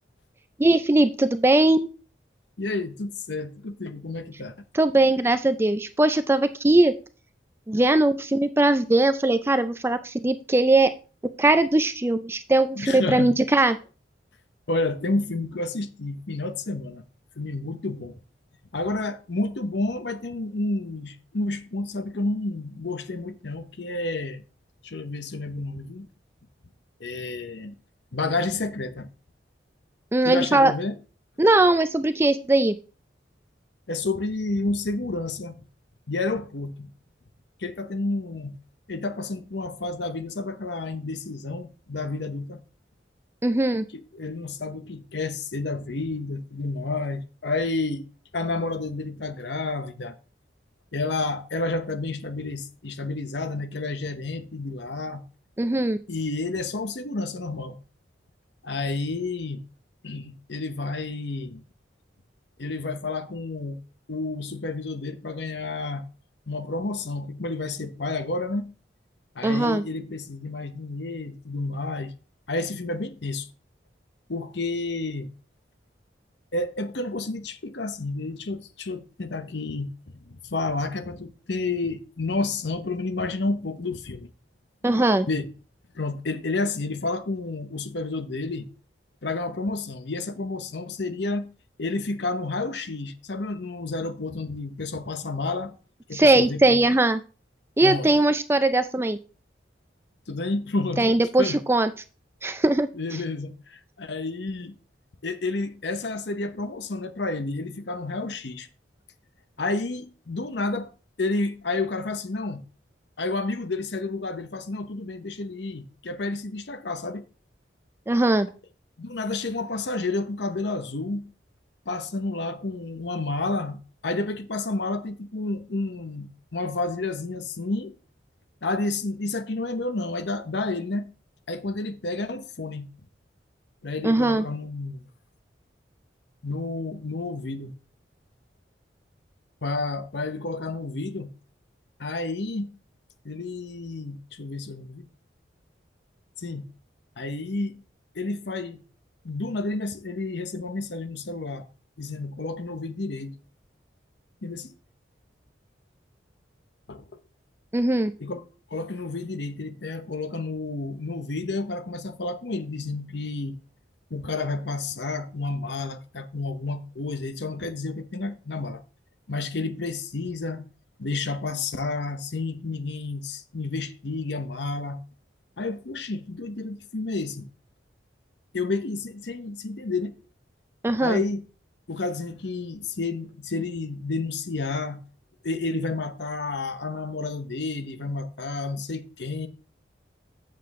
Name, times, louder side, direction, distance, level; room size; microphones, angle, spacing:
voice 1, 0.6-1.9 4.7-6.9 7.7-10.9 11.4-13.8 30.1-30.7 31.4-32.7 43.4-43.8 55.6-56.0 69.4-69.8 84.8-85.3 96.1-97.2 97.8-99.2 101.0-101.9 102.4-102.9 118.1-118.5 134.0-134.4 157.7-158.1 180.8-181.2, right 2 dB, 15° right, 0.4 m, -20 dB
voice 2, 2.6-4.5 12.8-13.3 14.7-17.0 17.4-18.2 18.7-24.4 24.8-26.1 27.0-27.8 28.1-29.1 30.2-31.0 33.9-35.5 36.1-36.9 37.6-38.5 38.9-42.6 44.1-48.0 48.3-50.2 50.9-55.2 56.1-57.8 58.6-59.6 60.0-61.6 62.6-63.8 64.1-66.1 66.5-68.7 69.3-72.1 72.5-73.5 74.3-75.3 76.5-79.9 80.3-84.3 85.3-85.5 85.9-88.7 89.2-91.5 91.8-95.8 96.1-96.8 97.8-98.2 100.3-101.6 102.9-104.8 105.2-108.7 109.6-110.9 111.2-112.6 113.2-117.3 119.0-121.3 121.9-128.0 128.6-131.1 131.5-132.9 133.8-135.1 136.4-137.7 139.6-141.3 142.0-142.8 143.2-145.1 146.4-146.6 147.2-147.8 148.1-148.8 149.2-151.7 152.0-153.4 154.4-154.7 156.9-157.0 158.2-158.4 158.7-163.6 164.1-168.8 169.3-170.6 171.0-175.0 175.6-177.5 178.5-180.2 181.0-181.4 181.9-185.0 185.4-189.5, left 3 dB, 70° left, 0.8 m, -30 dB
7.8 x 7.6 x 3.6 m
head